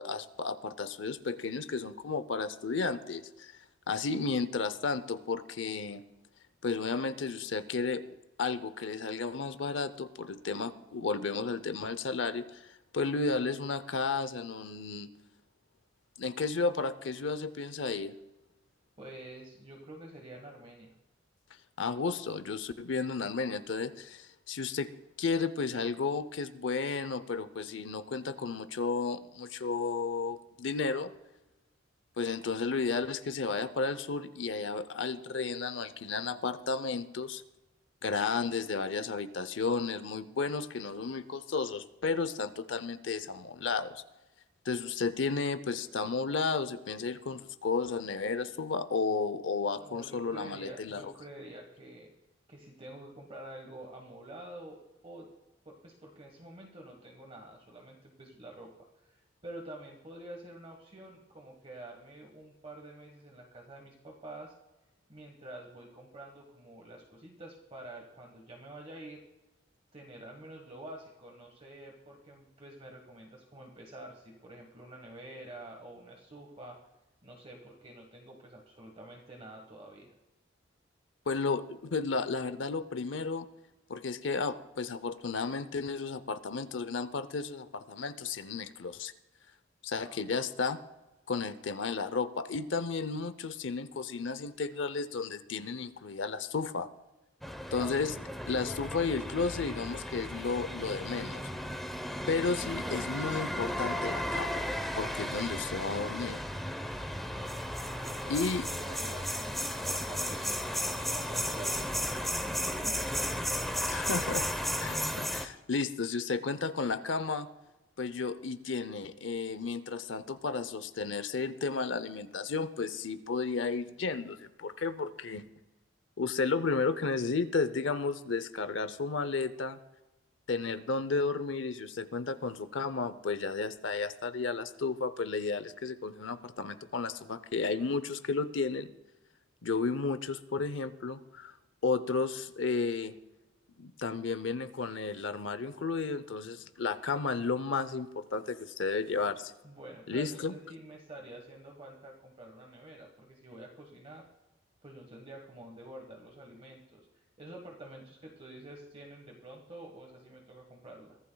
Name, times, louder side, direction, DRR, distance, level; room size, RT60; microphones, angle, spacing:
voice 1, 0.0-3.5 3.9-6.0 6.6-8.0 8.4-12.6 12.9-15.1 16.2-18.1 21.8-24.9 25.2-31.1 32.2-37.4 38.0-44.0 44.6-51.1 81.3-83.5 83.9-89.1 89.8-90.8 91.3-96.9 97.7-98.2 98.5-101.5 102.3-104.7 105.0-106.4 108.3-108.7 113.9-114.5 114.8-117.5 118.0-125.5 126.2-129.8 130.5-138.9 139.6-141.5 141.8-143.1 143.8-149.5 150.1-150.5, left 4 dB, 75° left, 12 dB, 0.7 m, -33 dB
voice 2, 19.0-20.9 49.8-52.1 52.5-54.8 55.0-55.3 55.6-58.7 58.9-64.5 65.1-69.2 69.9-76.8 77.2-80.1 89.9-90.3 108.0-110.6 111.0-113.7 149.1-149.4 149.6-154.3 154.8-161.2, right 1 dB, 30° right, 1 dB, 1.4 m, -48 dB
sound 1, 97.4-115.5, equal, ahead, 0.8 m, -34 dB
23.0 x 15.5 x 2.3 m, 1.1 s
head